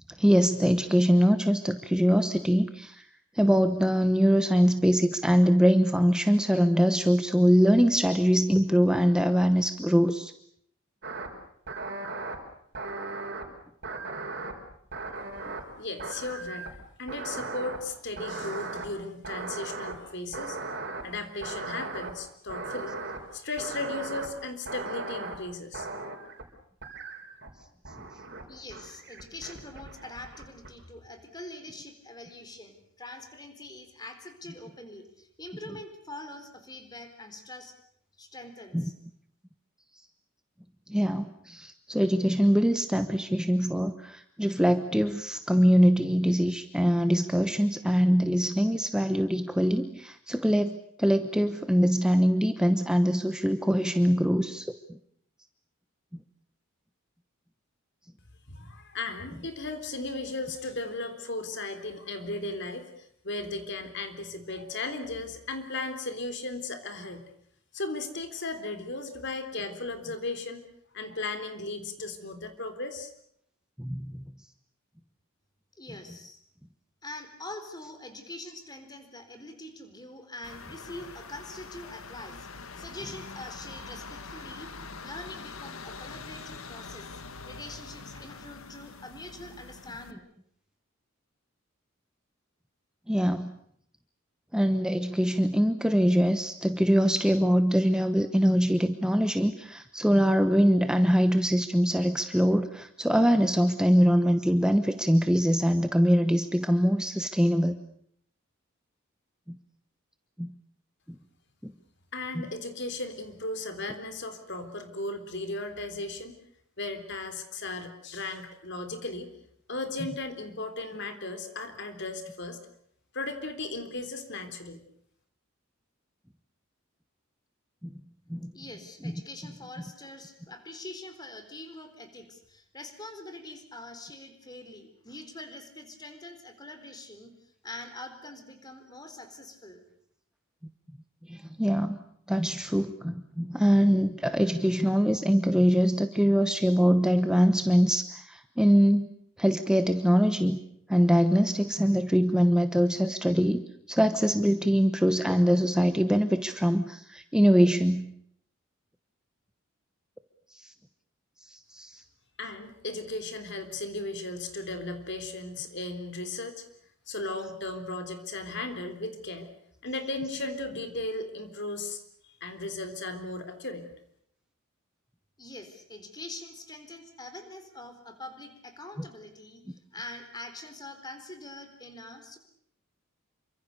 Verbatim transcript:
Yes, the education nurtures the curiosity about the neuroscience basics and the brain functions are understood, so learning strategies improve and the awareness grows. Yes, you're right. And it supports steady growth during transitional phases. Adaptation happens thoughtfully. Stress reduces and stability increases. Yes, education promotes adaptability to ethical leadership evolution. Transparency is accepted openly. Improvement follows a feedback and trust strengthens. Yeah. So education builds the appreciation for reflective community decision, uh, discussions and the listening is valued equally. So collect, collective understanding deepens and the social cohesion grows. And it helps individuals to develop foresight in everyday life where they can anticipate challenges and plan solutions ahead. So mistakes are reduced by careful observation and planning leads to smoother progress. Yes. And also, education strengthens the ability to give and receive a constructive advice. Suggestions are shared respectfully. Learning becomes a collaborative process. Relationships improve through a mutual understanding. Yeah. And the education encourages the curiosity about the renewable energy technology. Solar, wind, and hydro systems are explored, so awareness of the environmental benefits increases and the communities become more sustainable. And education improves awareness of proper goal prioritization where tasks are ranked logically. Urgent and important matters are addressed first. Productivity increases naturally. Yes, education fosters appreciation for uh, teamwork ethics. Responsibilities are shared fairly. Mutual respect strengthens a collaboration and outcomes become more successful. Yeah, that's true. And uh, education always encourages the curiosity about the advancements in healthcare technology and diagnostics and the treatment methods are studied. So accessibility improves and the society benefits from innovation. And education helps individuals to develop patience in research. So long term projects are handled with care and attention to detail improves and results are more accurate. Yes, education strengthens awareness of a public accountability and actions are considered in a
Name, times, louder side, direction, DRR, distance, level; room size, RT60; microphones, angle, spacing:
voice 1, 0.2-3.1 3.3-10.3 38.7-38.9 40.9-55.0 56.1-56.2 73.8-74.2 93.1-93.5 94.5-107.8 109.5-109.6 110.4-110.5 111.6-111.7 112.3-112.4 127.8-127.9 128.3-128.5 129.0-129.1 141.3-142.0 142.3-149.1 149.4-150.6 150.9-153.6 153.9-158.1 160.5-160.7 161.4-162.0, equal, 5° right, 9 dB, 1.0 m, -23 dB
sound 1, 11.0-11.3 11.7-12.4 12.7-13.5 13.8-15.7 16.0-16.8 17.1-17.8 18.2-18.9 19.2-19.9 20.3-21.0 21.4-22.1 22.5-23.2 23.6-24.3 24.7-25.4 25.7-26.4 26.8-27.5 27.9-28.4 28.7-30.7, right 3 dB, 50° right, 5.0 m, -37 dB
voice 2, 15.8-16.7 17.0-20.6 21.0-22.9 23.3-25.9 58.5-62.9 63.2-67.2 67.7-70.7 70.9-73.1 112.1-116.4 116.8-119.3 119.7-122.6 123.1-124.8 162.4-166.6 167.1-169.5 169.8-172.0 172.4-173.9, left 2 dB, 55° left, 8 dB, 3.6 m, -36 dB
voice 3, 28.5-37.7 38.2-38.9 75.8-76.4 77.0-84.7 85.0-90.3 128.5-139.8 175.4-182.4, left 2 dB, 20° left, 8 dB, 4.2 m, -44 dB
sound 2, 80.4-90.1, left 4 dB, 80° left, 1.9 m, -44 dB
28.0 x 25.0 x 6.8 m, 0.68 s
head